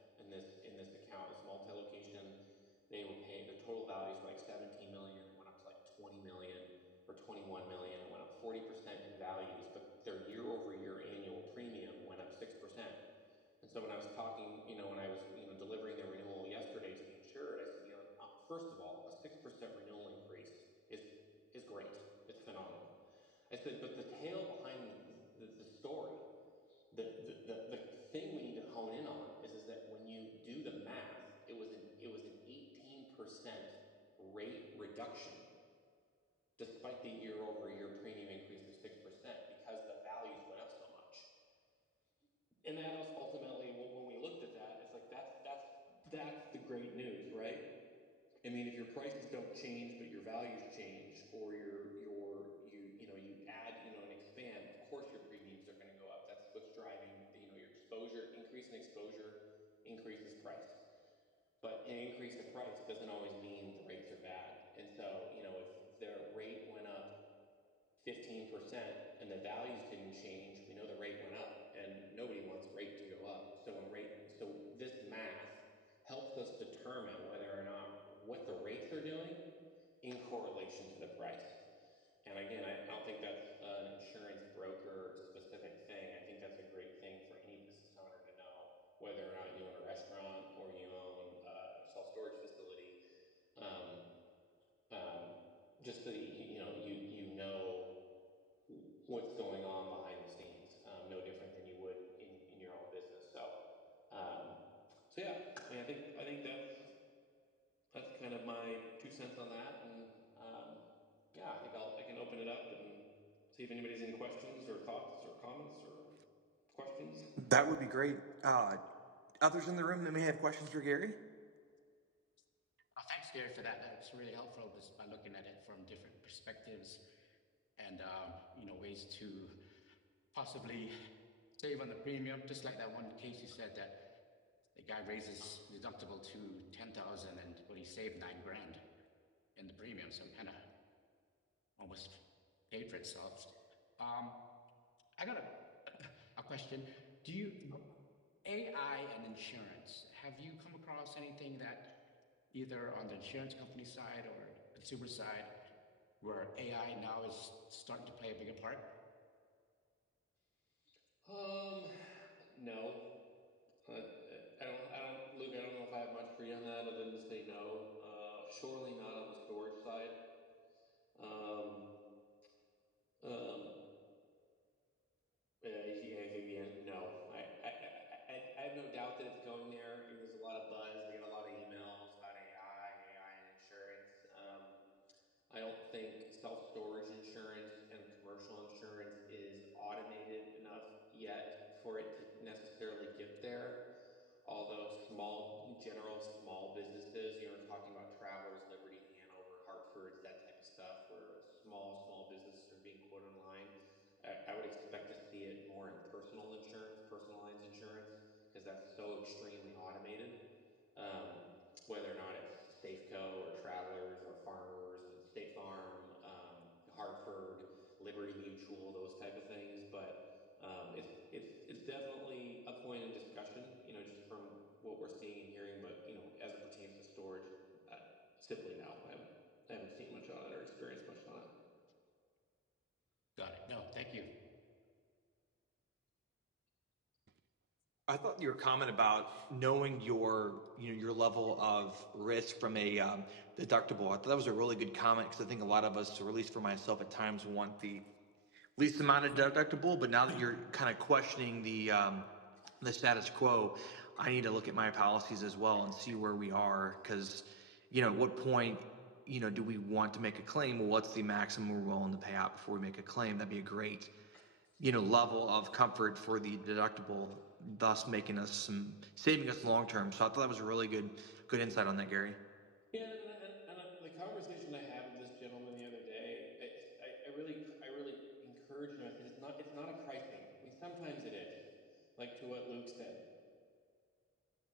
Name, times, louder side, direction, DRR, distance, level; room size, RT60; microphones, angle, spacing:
voice 1, 0.2-2.3 2.9-5.2 6.0-6.7 7.1-9.6 10.0-12.3 12.6-12.9 13.7-19.0 19.6-20.4 20.9-21.0 21.5-21.9 22.5-22.8 23.5-25.0 25.4-26.1 26.9-27.8 28.1-31.2 31.5-33.6 34.2-35.3 36.6-38.6 39.0-39.4 39.7-39.8 40.0-40.6 41.1-41.2 42.6-45.6 46.1-47.6 48.4-54.6 54.9-55.0 55.4-56.2 56.8-59.3 59.8-60.6 61.6-65.6 66.0-67.0 68.1-68.9 69.2-73.4 73.7-74.1 74.4-75.5 76.0-76.5 76.8-77.9 78.2-79.4 80.0-81.4 82.3-83.3 83.6-85.1 85.6-87.6 88.0-88.1 88.4-88.7 89.0-92.3 92.6-92.9 93.6-94.0 94.9-95.3 95.8-97.8 98.7-98.8 99.1-100.6 100.8-103.0 103.3-103.5 104.1-104.5 105.2-105.4 105.7-106.6 107.9-110.1 110.4-110.8 111.3-113.0 113.6-116.0 116.8-117.2 135.4-135.5 161.3-162.3 162.6-163.0 163.9-170.1 171.2-171.8 173.2-173.7 175.6-177.9 178.3-183.4 183.7-184.0 184.3-184.6 185.5-186.1 186.4-190.8 191.1-191.4 191.8-192.0 192.4-193.7 194.4-198.6 198.9-200.3 200.8-201.4 201.6-202.4 202.8-203.7 204.2-205.0 205.3-208.0 208.6-210.3 211.0-211.4 211.9-212.4 212.8-215.0 215.4-216.6 216.9-217.6 218.0-220.1 220.6-221.0 221.3-222.6 222.8-224.5 224.8-226.9 227.2-227.4 227.9-228.0 228.5-229.2 229.7-231.0 231.3-231.5 272.9-276.7 277.0-278.1 278.4-281.5 282.2-283.1, left 1 dB, 10° left, -4 dB, 2.4 m, -50 dB
voice 2, 117.4-118.8 119.4-121.2 238.1-248.0 248.8-252.2 252.8-258.8 259.3-264.1 264.8-272.4, right 4 dB, 55° right, 12 dB, 0.6 m, -36 dB
voice 3, 123.0-127.3 127.8-130.0 130.3-131.1 131.6-134.1 134.8-138.8 139.6-140.6 141.8-142.2 142.7-143.5 144.0-144.3 145.2-145.5 146.0-147.8 148.4-151.8 152.5-155.7 156.2-158.8 233.4-234.3 249.3-249.4 250.3-250.4, left 3 dB, 70° left, 3 dB, 1.3 m, -48 dB
13.0 x 9.8 x 9.2 m, 2.1 s
head